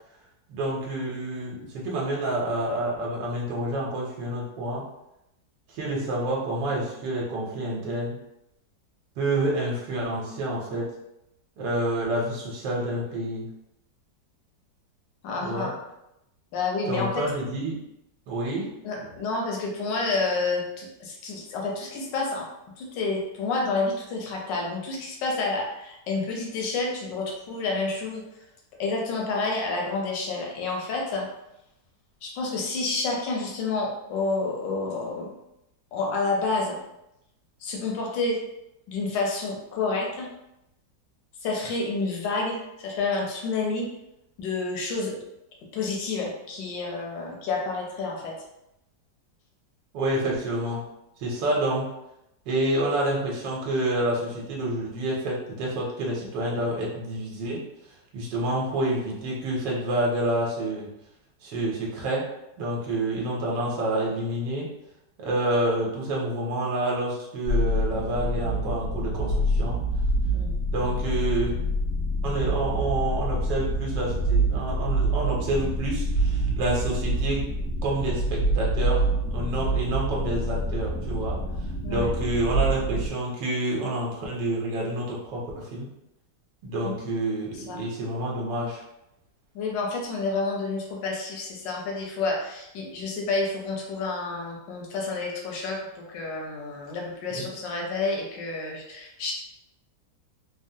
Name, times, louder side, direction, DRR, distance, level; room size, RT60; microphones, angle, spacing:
voice 1, 0.5-4.9 5.7-8.2 9.2-10.9 11.6-13.5 15.4-15.7 16.8-17.8 18.3-18.7 49.9-50.8 51.2-51.9 52.5-57.6 58.1-60.9 61.4-62.3 62.6-64.7 65.2-69.8 70.7-71.6 72.2-77.5 77.8-81.4 81.9-85.9 86.6-88.8 97.3-97.4, right 1 dB, 85° right, -3 dB, 1.4 m, -28 dB
voice 2, 15.2-15.8 16.5-17.2 18.8-22.5 22.8-28.2 28.8-31.3 32.2-35.3 35.9-36.8 37.6-38.4 38.9-40.3 41.4-43.9 44.4-45.2 45.7-48.4 70.3-70.5 81.8-82.1 86.8-87.0 87.5-87.8 89.5-99.3, left 3 dB, 90° left, -1 dB, 1.4 m, -29 dB
sound 1, 67.5-83.1, right 1 dB, 60° left, 1.2 m, -26 dB
3.5 x 2.0 x 2.7 m, 0.87 s
omnidirectional pair, 1.9 m